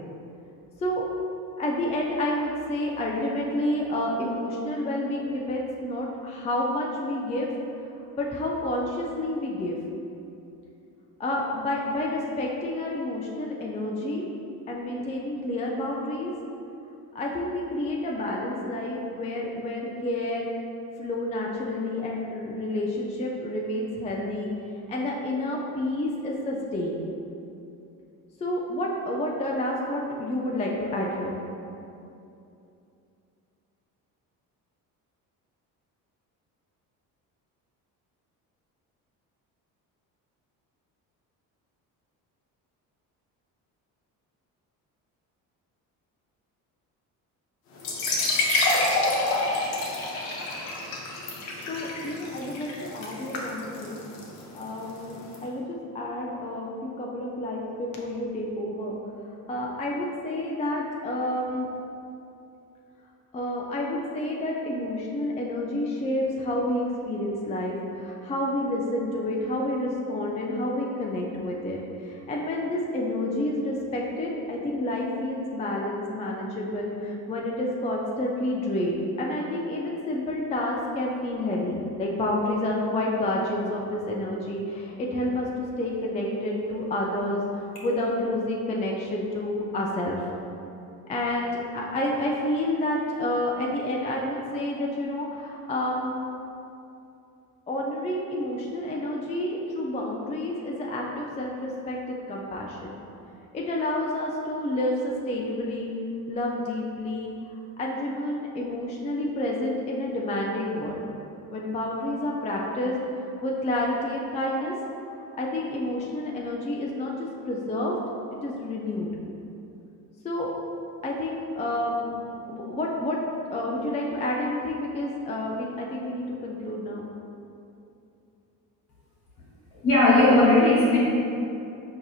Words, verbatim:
So, at the end, I would say ultimately, uh, emotional well being depends not how much we give, but how consciously we give. Uh, by, by respecting our emotional energy and maintaining clear boundaries, I think we create a balanced life where, where care flow naturally and r- relationship remains healthy and the inner peace is sustained. So, what what the last thought you would like to add here? So, you know, I would like to add here one more thing. Um, I would just add a few couple of lines before you take over. Uh, I would say that um, uh, I would say that emotional energy shapes how we experience life, how we listen to it, how we respond, and how we connect with it. And when this energy is respected, I think life feels balanced, manageable when it is constantly drained. And I think even simple tasks can feel heavy. Like boundaries are quite guardians of this energy. It helps us to stay connected to others without losing connection to ourselves. And i i I feel that uh, at the end I would say that, you know, um honoring emotional energy through boundaries is an act of self-respect and compassion. It allows us to live sustainably, love deeply, and remain emotionally present in a demanding world. When boundaries are practiced with clarity and kindness, I think emotional energy is not just preserved, it is renewed. So I think um wh- what what uh, would you like to add anything, because uh, we I think we need to conclude now. Yeah, you already explained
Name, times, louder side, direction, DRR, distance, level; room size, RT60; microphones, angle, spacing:
voice 1, 1.6-7.5 8.2-9.8 11.2-14.3 14.7-16.3 17.1-20.5 21.0-24.5 24.9-27.0 28.4-31.4 51.7-54.0 54.5-59.0 59.5-61.7 63.3-85.5 85.8-90.2 91.1-96.3 97.7-102.9 103.5-106.0 106.3-107.4 107.8-111.0 111.5-114.8 115.4-118.0 118.4-119.1 120.2-120.5 121.0-123.2 123.5-127.1, left 1 dB, 15° left, -2 dB, 0.3 m, -29 dB
sound 1, 47.8-55.4, left 2 dB, 75° left, 0.8 m, -28 dB
voice 2, 129.8-131.0, left 2 dB, 60° left, -6 dB, 1.4 m, -17 dB
4.6 x 2.7 x 2.3 m, 2.7 s
hypercardioid pair, 60°, 46 cm